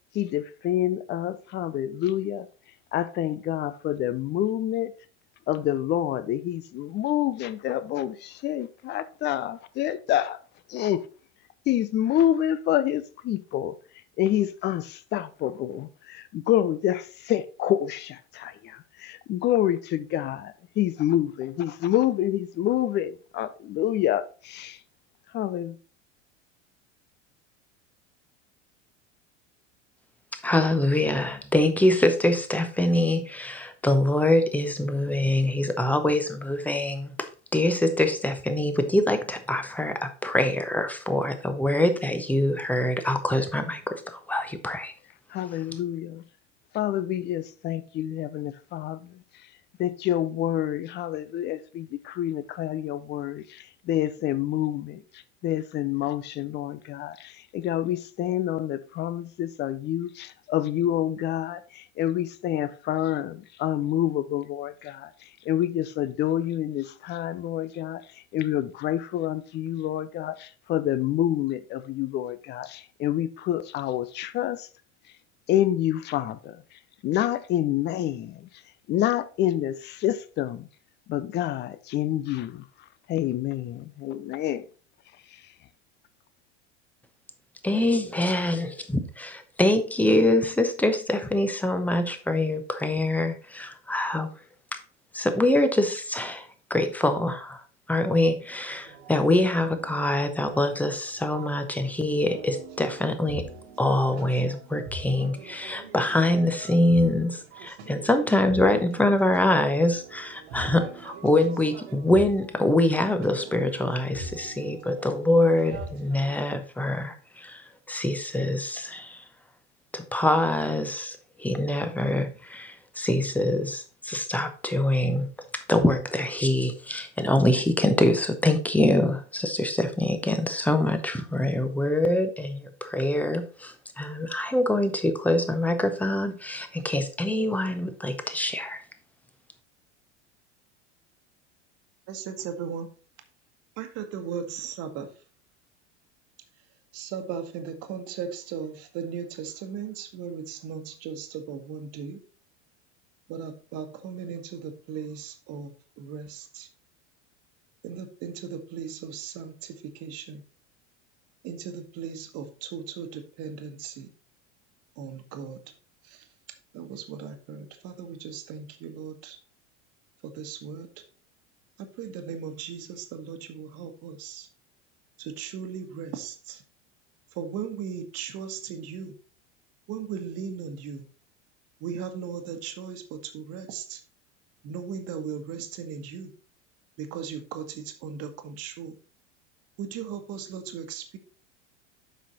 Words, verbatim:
He defends us. Hallelujah. I thank God for the movement of the Lord, that He's moving the bullshit. Mm. He's moving for His people, and He's unstoppable. Glory to Glory to God. He's moving. He's moving. He's moving. Hallelujah. Hallelujah. Hallelujah. Thank you, Sister Stephanie. The Lord is moving. He's always moving. Dear Sister Stephanie, would you like to offer a prayer for the word that you heard? I'll close my microphone while you pray. Hallelujah. Father, we just thank you, Heavenly Father, that your word, hallelujah, as we decree and declare your word, there's in movement, there's in motion, Lord God. And God, we stand on the promises of you, of you, oh God, and we stand firm, unmovable, Lord God. And we just adore you in this time, Lord God. And we are grateful unto you, Lord God, for the movement of you, Lord God. And we put our trust in you, Father, not in man, not in the system, but God, in you. Amen. Amen. Amen. Thank you, Sister Stephanie, so much for your prayer. Wow. So we are just grateful, aren't we, that we have a God that loves us so much, and He is definitely always working behind the scenes and sometimes right in front of our eyes when we when we have those spiritual eyes to see. But the Lord never ceases to pause. He never ceases to stop doing the work that He and only He can do. So thank you, Sister Stephanie, again so much for your word and your prayer. Um, I'm going to close my microphone in case anyone would like to share. Blessings, everyone. I heard the word Sabbath. Sabbath in the context of the New Testament, where it's not just about one day, but about coming into the place of rest, in the, into the place of sanctification, into the place of total dependency on God. That was what I heard. Father, we just thank you, Lord, for this word. I pray in the name of Jesus that, Lord, you will help us to truly rest. For when we trust in you, when we lean on you, we have no other choice but to rest, knowing that we're resting in you because you've got it under control. Would you help us, Lord, to experience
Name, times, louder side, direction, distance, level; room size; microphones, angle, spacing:
voice 1, 0.1-4.9 5.5-10.4 10.7-11.1 11.7-24.8 25.3-25.8 45.3-46.2 46.7-49.5 49.8-74.7 75.1-75.2 75.5-78.6 78.9-80.7 81.1-84.7 85.1-85.7, left 12 dB, 30° left, 0.6 m, -28 dB
voice 2, 30.3-37.2 37.5-44.9 87.6-94.3 95.1-97.6 97.9-103.5 103.8-117.6 117.9-119.2 119.9-125.3 125.7-138.8, left 1 dB, 5° left, 0.9 m, -24 dB
sound 1, 98.7-116.4, right 3 dB, 60° right, 1.6 m, -43 dB
voice 3, 142.1-142.9 143.8-145.2 146.6-146.7 146.9-152.2 153.3-156.7 157.8-160.4 161.4-164.1 165.0-165.7 166.0-166.3 166.7-169.4 170.2-170.9 171.8-174.5 175.2-176.6 177.3-179.2 179.9-181.1 181.8-184.0 184.6-186.3 187.0-189.0 189.8-191.2, right 7 dB, 45° right, 1.4 m, -37 dB
7.4 x 5.5 x 4.1 m
figure-of-eight pair, 80°, 35 cm